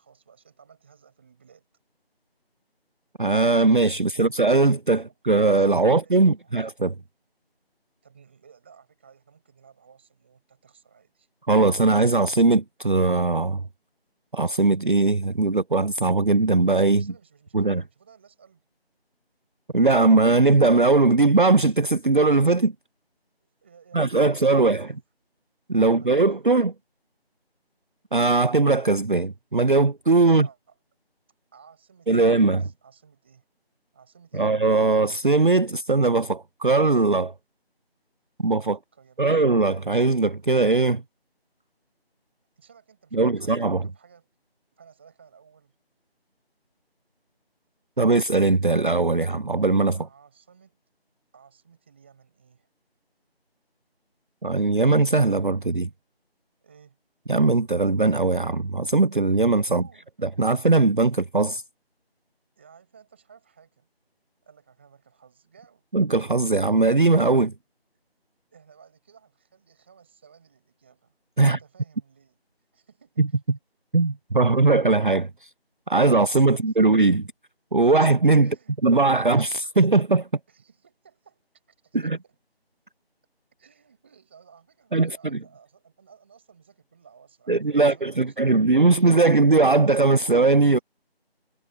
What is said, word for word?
خلاص بقى عشان انت عمال تهزق في البلاد. آه ماشي، بس لو سألتك آه العواصم هكسب. طب ن- لا على فكره عادي، احنا ممكن نلعب عواصم وانت هتخسر عادي. خلاص أنا عايز عاصمة آه عاصمة إيه؟ هجيب لك واحدة صعبة جدا بقى إيه؟ بس انا مش مش مش المفروض وده. مش المفروض انا اللي اسال. لا، ما نبدأ من أول وجديد بقى، مش أنت كسبت الجولة اللي فاتت؟ يا يا باشا هسألك سؤال نشوف واحد، نشوف. لو طب ماشي. جاوبته آه، أعتبرك كسبان، ما جاوبتوش ع- عاصمة ايه؟ سلامة. عاص- عاصمة ايه؟ عاصمة ايه؟ عاصمة، استنى بفكر لك، فكر يا باشا. بفكر لك، عايز لك كده إيه؟ انت شبك انت مش دولة بتفكر في حاجة صعبة. في حاجة. فانا اسألك انا الاول. طب اسأل أنت الأول يا عم قبل ما أنا أفكر. عاصمة عاصمة اليمن ايه؟ اليمن سهلة برضه دي. ايه؟ يا عم أنت غلبان أوي يا عم، عاصمة اليمن صنعاء، اهو. ده إحنا عارفينها من بنك الحظ. يعني فا- انت مش عارف حاجة. قال لك عارفين بنك الحظ، جاوب. بنك الحظ يا عم قديمة أوي. احنا بعد كده هنخلي خمس ثواني للإجابة. انت فاهم ليه؟ بقول لك على حاجة، عايز عاصمة النرويج، وواحد اتنين تلاتة أربعة خمسة. ماشي على فكرة. انا انا انا أنا اصلا مذاكر كل العواصم عادي، فانا لا مش سهل بالنسبة لي. مذاكر دي، مش مذاكر دي، وعدى خمس ثواني.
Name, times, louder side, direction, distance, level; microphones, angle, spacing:
voice 1, 0.0-1.7 4.1-4.3 5.0-5.1 5.9-6.5 8.0-11.3 16.9-18.6 23.4-24.9 25.8-26.3 30.3-30.7 31.5-33.5 33.9-34.6 38.7-39.4 42.6-43.5 43.8-44.3 44.7-45.8 49.9-50.8 51.3-52.7 56.6-57.0 59.7-60.1 62.6-63.9 64.4-65.8 68.5-71.2 71.4-72.4 72.7-73.4 76.5-76.9 78.4-78.8 80.5-82.3 83.6-88.6 90.7-90.8, right 6 dB, 10° right, 6.7 m, -55 dB
voice 2, 3.2-6.9 11.5-13.6 14.3-17.1 17.5-17.8 19.7-22.7 23.9-24.9 25.7-26.7 28.1-30.5 32.1-32.6 34.3-37.3 38.4-38.8 39.2-41.0 43.1-43.8 48.0-50.1 54.4-55.9 57.3-59.8 60.4-61.6 65.9-67.5 71.4-71.6 73.2-73.6 73.9-75.5 75.9-77.2 77.7-78.5 78.8-80.3 82.0-82.2 84.9-85.4 87.5-90.8, right 3 dB, 55° right, 0.6 m, -20 dB
figure-of-eight pair, 175°, 31 cm